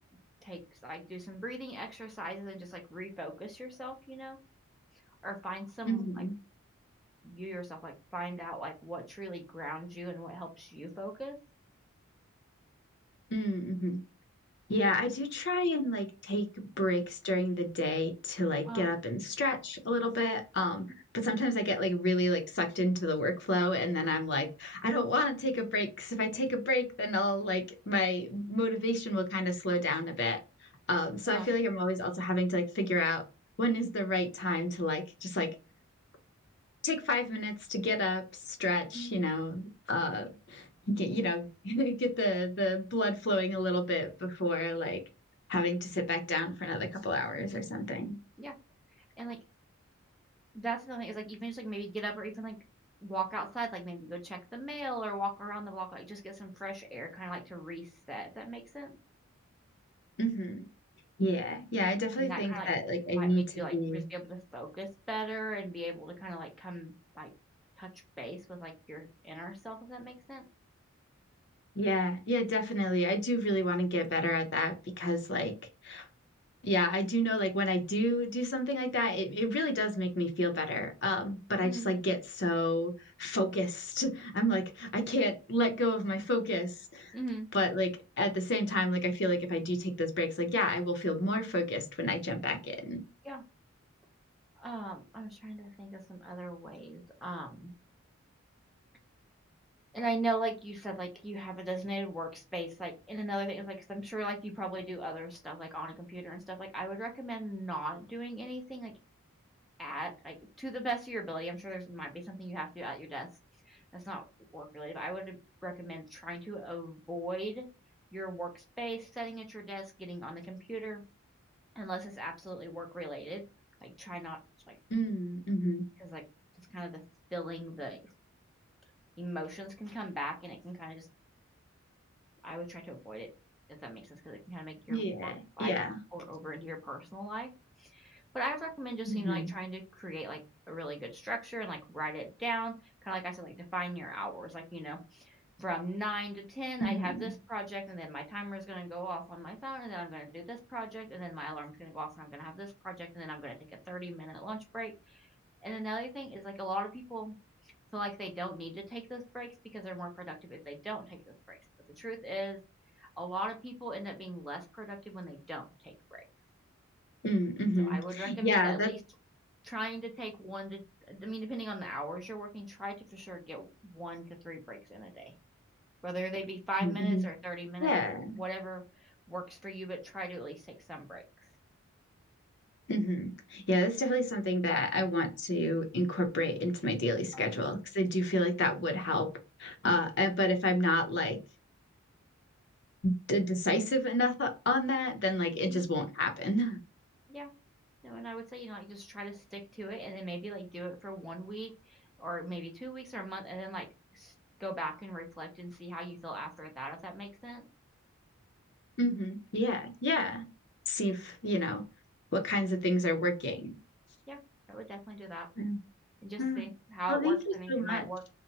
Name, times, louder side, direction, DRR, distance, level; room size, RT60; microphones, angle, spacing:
voice 1, 0.4-4.4 5.2-6.2 7.2-11.4 18.6-18.9 31.3-31.5 38.9-39.1 48.4-48.5 49.2-49.4 50.5-52.6 53.0-59.0 62.2-62.7 63.1-67.3 67.8-67.9 68.2-70.4 81.6-81.9 87.1-87.5 93.2-93.4 94.6-97.7 99.9-108.9 109.8-113.3 113.7-114.2 114.5-117.7 118.1-121.0 121.8-123.4 123.8-124.4 124.7-124.8 126.0-126.2 126.7-127.0 127.3-128.0 129.2-131.1 132.4-133.3 133.7-135.7 136.1-137.5 137.8-140.4 140.7-142.8 143.0-153.6 153.9-155.3 155.6-157.4 157.9-161.6 162.0-162.6 163.0-166.2 167.8-169.0 169.6-170.8 171.1-175.3 176.0-177.9 178.3-181.2 187.3-187.5 195.7-195.9 197.3-197.5 198.0-203.9 204.1-204.3 204.6-207.6 214.3-214.4 214.7-215.5 216.2-218.2, right 1 dB, ahead, 0 dB, 0.5 m, -40 dB
voice 2, 5.8-6.3 13.3-14.0 14.7-20.9 21.1-30.4 30.9-33.2 33.6-35.5 36.8-45.0 45.5-48.2 60.2-60.7 61.2-63.4 63.7-64.0 71.8-75.5 75.8-76.1 76.6-82.9 83.2-87.2 87.5-87.9 88.2-93.0 124.9-125.8 134.9-136.0 139.1-139.5 146.8-147.3 167.2-168.9 176.8-177.2 177.8-178.4 182.9-189.3 189.6-191.4 193.0-196.8 209.0-210.5 210.9-211.8 212.3-213.7 215.6-215.8 216.4-216.7 217.1-217.4 217.7-218.0, left 1 dB, 55° left, 6 dB, 0.6 m, -30 dB
2.8 x 2.1 x 2.6 m, 0.30 s
head